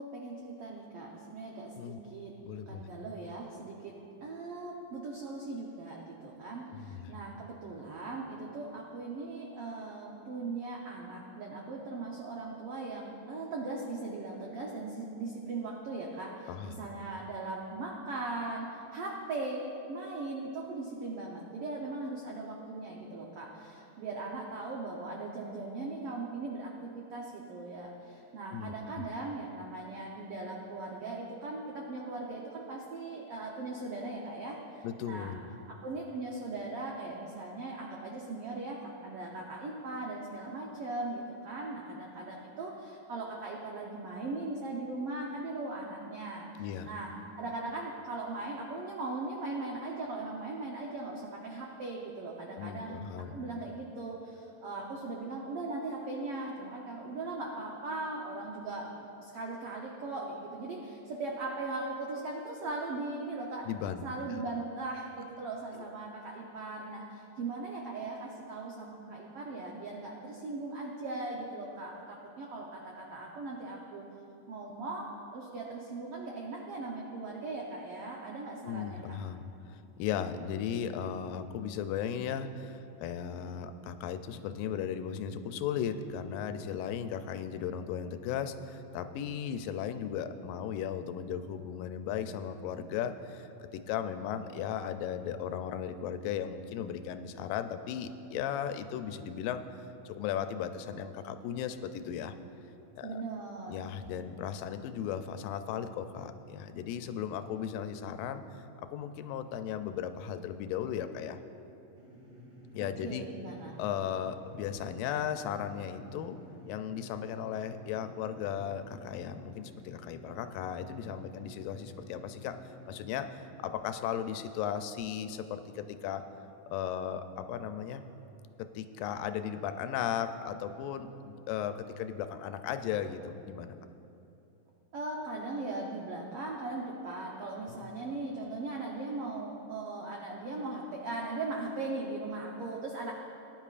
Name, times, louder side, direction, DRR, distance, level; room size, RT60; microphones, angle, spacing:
voice 1, 0.0-2.3 2.7-35.3 35.8-58.9 59.2-63.7 64.0-74.1 74.5-79.2 103.0-103.8 113.0-113.8 134.9-143.1, right 2 dB, 80° right, -2 dB, 1.3 m, -39 dB
voice 2, 2.4-2.8 6.7-7.1 16.5-16.7 28.5-29.1 34.8-35.4 46.6-46.9 52.6-53.3 63.7-64.0 65.7-65.9 78.7-99.6 100.1-102.3 103.0-103.2 103.7-108.4 108.8-111.4 112.7-113.3 113.8-116.4 116.7-126.3 126.7-128.0 128.6-133.8 137.7-137.8, left 9 dB, 85° left, 9 dB, 2.2 m, -36 dB
sound 1, 111.9-123.1, equal, 40° right, 1.1 m, -51 dB
20.0 x 10.5 x 2.5 m, 2.9 s
omnidirectional pair, 3.9 m